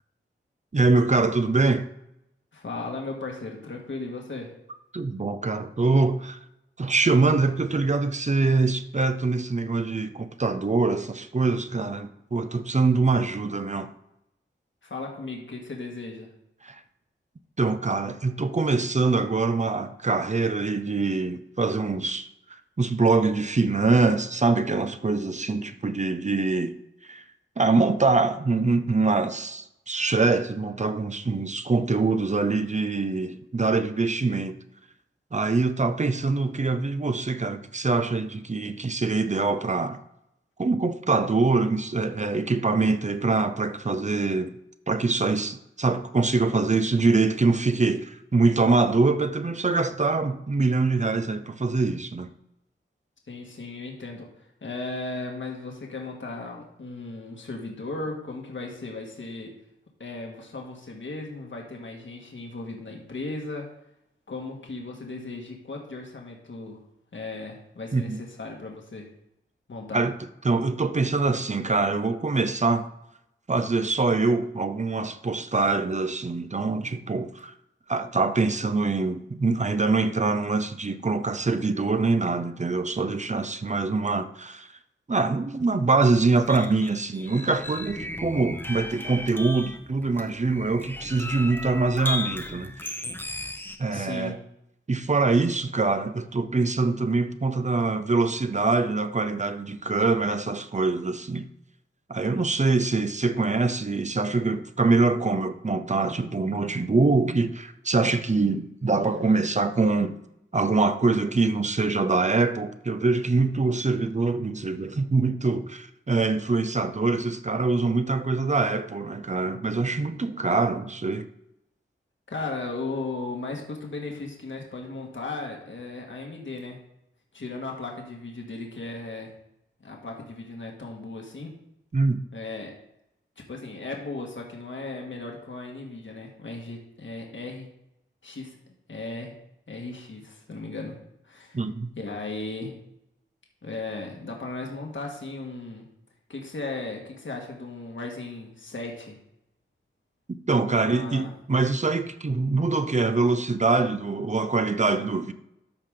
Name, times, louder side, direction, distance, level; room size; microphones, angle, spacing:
voice 1, 0.7-1.9 4.9-6.4 6.8-13.9 16.6-16.8 17.6-22.3 22.8-26.7 27.1-27.2 27.6-34.6 35.3-40.0 40.6-44.5 44.9-52.3 67.9-68.2 69.9-70.1 70.4-72.9 73.5-77.5 77.9-84.7 85.1-93.0 93.8-94.4 94.9-101.5 102.1-110.2 110.5-121.3 131.9-132.2 141.5-141.9 150.5-155.3, right 3 dB, 35° right, 0.7 m, -24 dB
voice 2, 2.5-4.5 14.8-16.3 53.3-59.6 60.0-63.7 64.3-66.8 67.1-69.1 69.7-70.1 93.9-94.4 122.3-126.8 127.3-129.3 129.8-131.6 132.3-132.7 133.5-137.7 138.2-138.6 138.9-139.3 139.7-140.9 141.2-141.6 142.0-142.7 143.6-145.9 146.3-149.2 150.7-151.3, left 3 dB, 65° left, 1.7 m, -36 dB
sound 1, 86.3-93.8, left 2 dB, 10° left, 0.9 m, -36 dB
13.5 x 4.9 x 3.7 m
cardioid pair, 55°, 21 cm